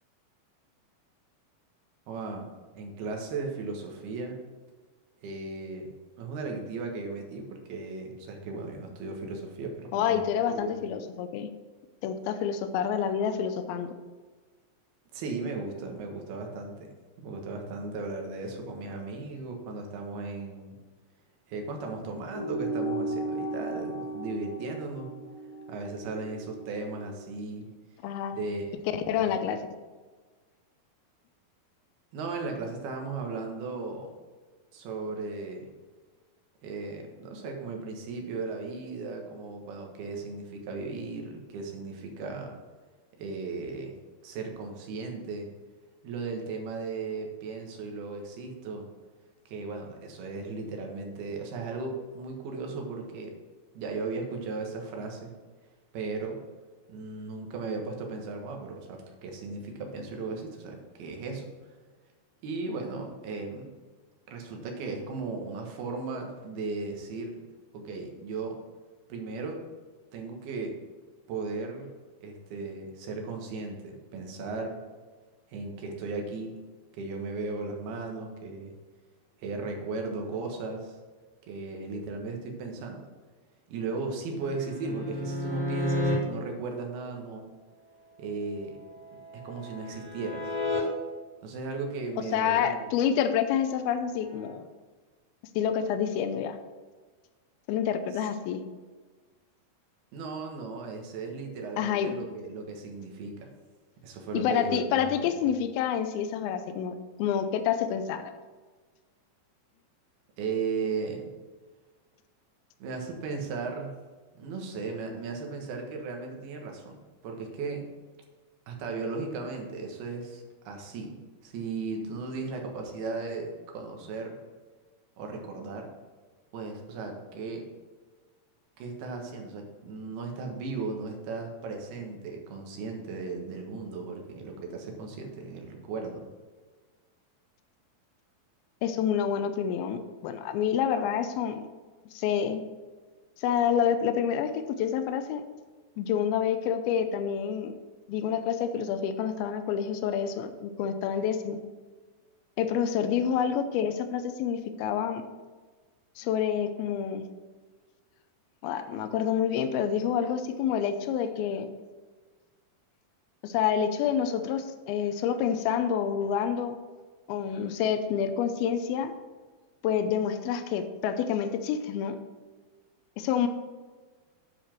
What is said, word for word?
Joda, en clase de filosofía, eh, no es una electiva que yo metí porque, tú sabes que, bueno, yo no estudio filosofía, pero me Ay, tú eres bastante filósofo, ¿ok? Te gusta filosofar de la vida filosofando. sí, me gusta, me gusta bastante. Me gusta bastante hablar de eso con mis amigos, cuando estamos en, eh, cuando estamos tomando, qué estamos haciendo y tal, divirtiéndonos. A veces salen esos temas así Ajá. ¿Y de, qué dijeron en la de... clase? No, en la clase estábamos hablando sobre, eh, no sé, como el principio de la vida, como, bueno, qué significa vivir, qué significa eh, ser consciente, lo del tema de pienso y luego existo, que bueno, eso es literalmente, o sea, es algo muy curioso porque ya yo había escuchado esa frase, pero nunca me había puesto a pensar, wow, pero, o sea, ¿qué significa pienso y luego existo? O sea, ¿qué es eso? Y bueno, em, resulta que es como una forma de decir, ok, yo primero tengo que poder este, ser consciente, pensar en que estoy aquí, que yo me veo las manos, que eh, recuerdo cosas, que literalmente estoy pensando. Y luego sí puede existir, porque es que si tú no piensas, si tú no recuerdas nada, no, eh, es como si no existieras. Entonces es algo que O sea, me, tú interpretas esa frase así como, así lo que estás diciendo ya. Tú lo interpretas así. no, no, ese es Ajá. literalmente lo Y, que, lo que significa. Eso fue y lo que para yo... ti, para ti, ¿qué significa en sí esa frase? Como, como, ¿qué te hace pensar? Eh, me hace pensar, no sé, me, me hace pensar que realmente tiene razón. Porque es que hasta biológicamente eso es así. Si tú no tienes la capacidad de conocer o recordar, pues, o sea, ¿qué, qué estás haciendo? O sea, no estás vivo, no estás presente, consciente de- del mundo, porque lo que te hace consciente es el recuerdo. Eso es una buena opinión. Bueno, a mí la verdad eso sé. O sea, la, la primera vez que escuché esa frase, yo una vez creo que también di una clase de filosofía cuando estaba en el colegio sobre eso, cuando estaba en décimo. El profesor dijo algo que esa frase significaba sobre como, ah, no me acuerdo muy bien, pero dijo algo así como el hecho de que, o sea, el hecho de nosotros eh, solo pensando o dudando, o no sé, tener conciencia, pues demuestras que prácticamente existes, ¿no? Eso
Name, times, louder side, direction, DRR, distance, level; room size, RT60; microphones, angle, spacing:
voice 1, 2.1-2.5 2.7-4.4 5.2-10.8 15.1-16.9 17.2-20.8 21.5-25.1 25.7-27.7 28.3-28.8 29.2-29.4 32.1-34.1 34.7-35.7 36.6-42.5 43.2-43.9 44.2-45.5 46.0-48.9 49.5-53.3 53.7-55.3 55.9-56.4 56.9-61.5 62.4-63.7 64.3-67.4 67.7-68.6 69.1-69.6 70.1-70.8 71.3-71.9 72.2-74.8 75.5-76.5 76.9-78.7 79.4-81.0 81.5-83.1 83.7-87.5 88.2-88.8 89.4-90.5 91.4-92.9 100.1-103.5 104.0-105.1 105.4-105.5 110.4-111.3 112.8-113.9 114.3-117.0 117.2-117.8 118.7-121.2 121.4-124.4 125.2-125.9 126.5-127.7 128.8-136.2, right 3 dB, 90° right, 2 dB, 3.4 m, -36 dB
voice 2, 9.9-11.5 12.0-14.0 28.0-28.4 29.1-29.6 92.3-94.6 95.6-96.6 97.7-98.6 101.8-102.1 104.3-108.3 138.8-141.7 142.1-142.6 143.4-145.4 146.0-147.7 148.1-151.6 152.6-155.2 156.2-157.3 158.6-161.7 163.4-166.8 167.3-169.1 169.8-172.2 173.2-173.5, left 8 dB, 85° left, 8 dB, 2.5 m, -28 dB
sound 1, 22.3-27.1, right 2 dB, 40° left, 1.7 m, -35 dB
sound 2, 84.4-86.1 88.8-90.8 94.2-94.5, left 1 dB, 10° left, 1.8 m, -32 dB
9.8 x 5.0 x 5.9 m, 1.4 s
omnidirectional pair, 4.3 m